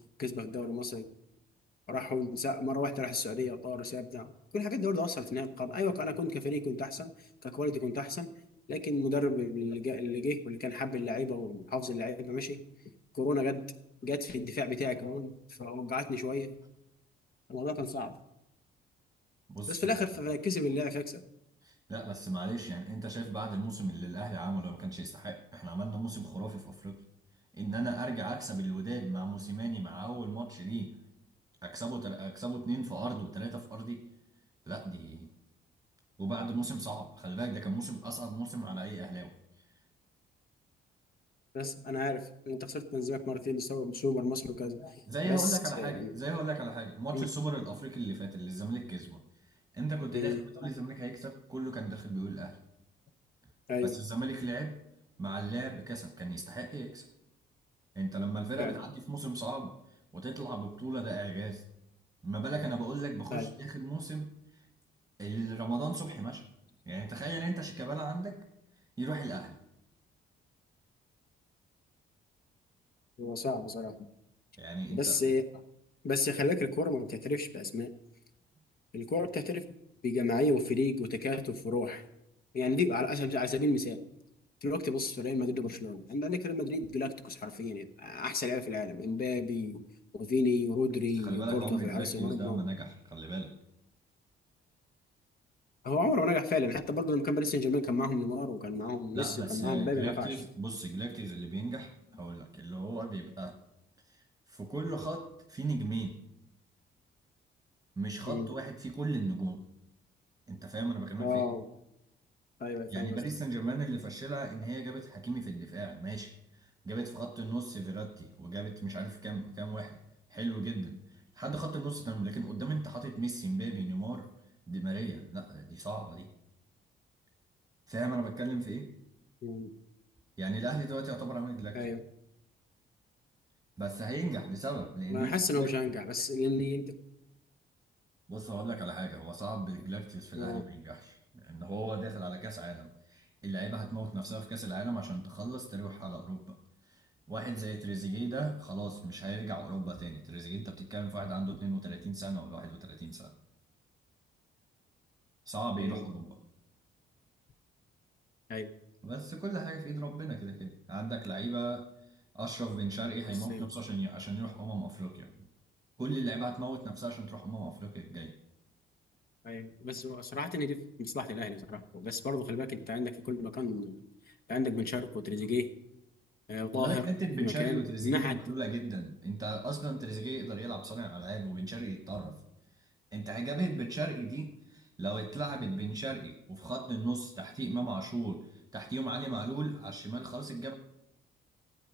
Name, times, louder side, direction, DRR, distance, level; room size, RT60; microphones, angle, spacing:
voice 1, 0.2-1.1 1.9-7.1 7.4-8.3 8.7-12.6 13.1-13.6 14.0-16.5 17.5-18.1 19.7-21.2 41.5-44.9 45.3-46.1 47.1-47.3 50.1-50.7 53.7-53.9 58.6-58.9 63.3-63.5 73.2-74.0 74.9-75.4 76.0-77.9 78.9-79.7 80.0-82.0 82.5-84.0 84.6-89.8 90.1-92.6 95.8-100.3 108.3-108.5 111.2-111.6 112.6-113.2 129.4-129.7 131.7-132.0 135.1-137.0 140.3-140.6 155.8-156.0 158.5-158.7 163.5-163.6 169.4-174.0 174.5-175.7 176.5-177.0 177.4-178.4, left 3 dB, 50° left, 9 dB, 1.1 m, -33 dB
voice 2, 19.5-20.0 21.6-27.0 27.5-31.0 31.6-34.1 34.7-35.3 36.2-39.3 45.1-49.2 49.7-52.6 53.8-54.8 55.2-57.1 57.9-59.7 60.1-61.6 62.2-64.7 65.2-66.5 66.9-68.4 69.0-69.6 74.6-75.2 91.2-93.6 99.1-103.6 104.1-106.2 108.0-109.6 110.5-111.4 112.9-120.0 120.3-124.3 124.7-126.3 127.9-128.9 130.4-131.9 133.8-135.7 138.3-146.6 146.9-153.3 155.5-156.4 159.0-161.9 162.3-165.3 166.0-168.4 176.7-182.4 183.1-190.7, right 2 dB, 20° right, 5 dB, 1.1 m, -37 dB
13.5 x 8.5 x 5.2 m, 0.84 s
cardioid pair, 90°, 20 cm